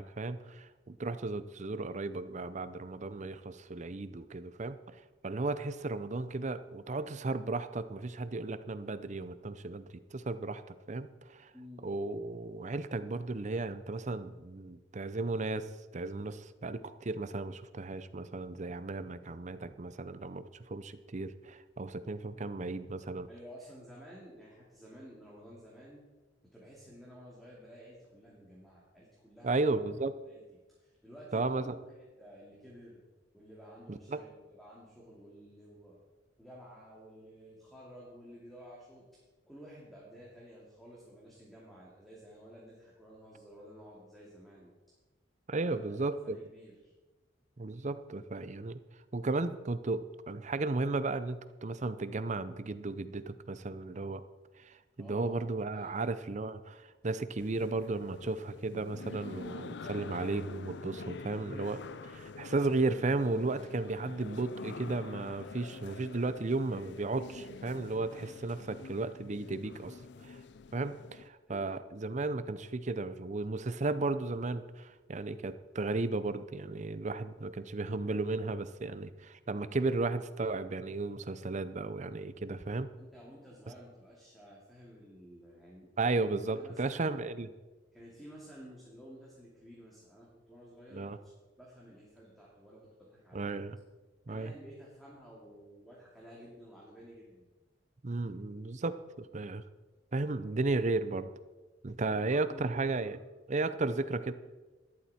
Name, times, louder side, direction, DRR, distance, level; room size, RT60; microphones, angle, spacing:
voice 1, 0.0-4.8 5.2-10.6 10.9-11.5 11.8-23.3 29.4-30.1 31.3-31.8 33.9-34.2 45.5-46.4 47.6-48.8 49.1-54.2 54.6-70.4 70.7-82.9 86.0-87.5 90.9-91.2 93.3-93.8 94.3-94.5 98.0-99.6 100.1-101.3 101.8-103.2 103.5-104.3, right 3 dB, 40° right, 13 dB, 0.6 m, -34 dB
voice 2, 11.5-11.9 23.3-26.0 26.5-29.8 30.2-30.4 30.8-33.0 33.3-36.0 36.4-39.0 39.5-44.7 45.6-46.9 55.0-55.4 55.7-56.2 71.5-71.9 83.0-85.9 86.5-87.3 87.9-91.3 91.6-93.6 94.3-97.5 102.2-103.1, equal, ahead, -5 dB, 2.6 m, -53 dB
sound 1, 57.4-71.3, left 4 dB, 65° left, 0.5 m, -46 dB
13.5 x 11.5 x 4.3 m, 1.2 s
head